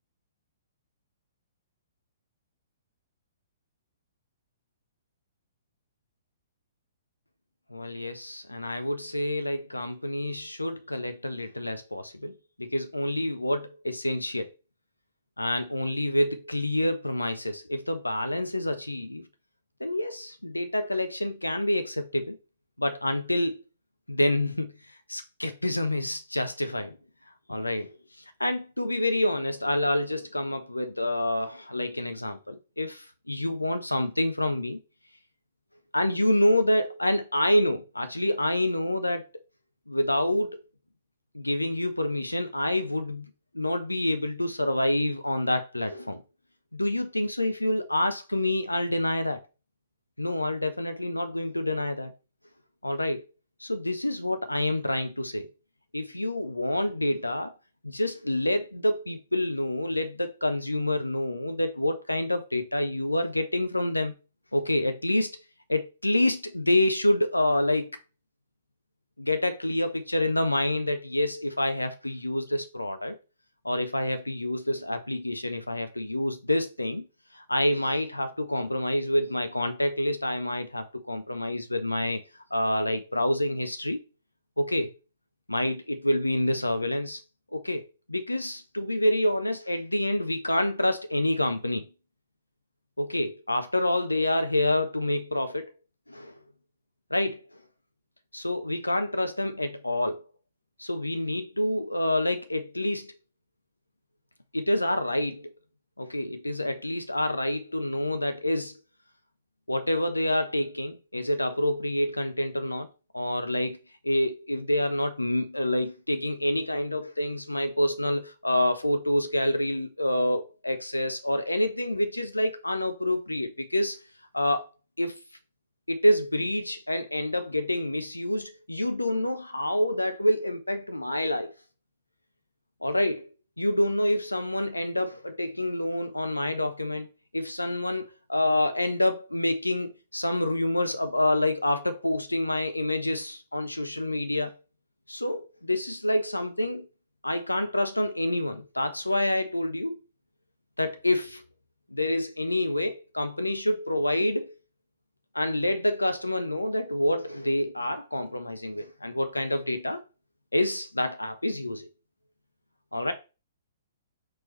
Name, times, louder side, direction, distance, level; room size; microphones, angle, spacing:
voice 1, 7.7-14.5 15.4-19.2 19.8-22.4 22.8-23.6 24.1-27.0 27.5-27.9 28.4-34.8 35.9-39.3 39.9-40.6 41.3-43.3 43.5-46.2 46.7-49.4 50.2-52.1 52.8-53.2 53.6-55.5 55.9-57.5 57.8-64.1 64.5-65.4 65.7-67.9 69.2-73.2 73.6-77.0 77.3-82.2 82.5-84.0 84.6-84.9 85.5-87.2 87.5-91.8 93.0-95.7 96.1-96.4 97.1-97.4 98.3-100.2 100.8-103.1 104.5-105.5 106.0-108.7 109.7-112.9 113.1-113.8 114.0-124.0 124.3-124.7 125.0-125.1 125.9-131.5 132.8-133.3 133.6-137.1 137.3-144.5 145.1-146.9 147.2-150.0 150.8-151.4 151.9-154.5 155.3-160.0 160.5-161.9 162.9-163.1, left 1 dB, 85° left, 0.4 m, -27 dB
4.4 x 3.0 x 3.1 m
figure-of-eight pair, 120°, 0 cm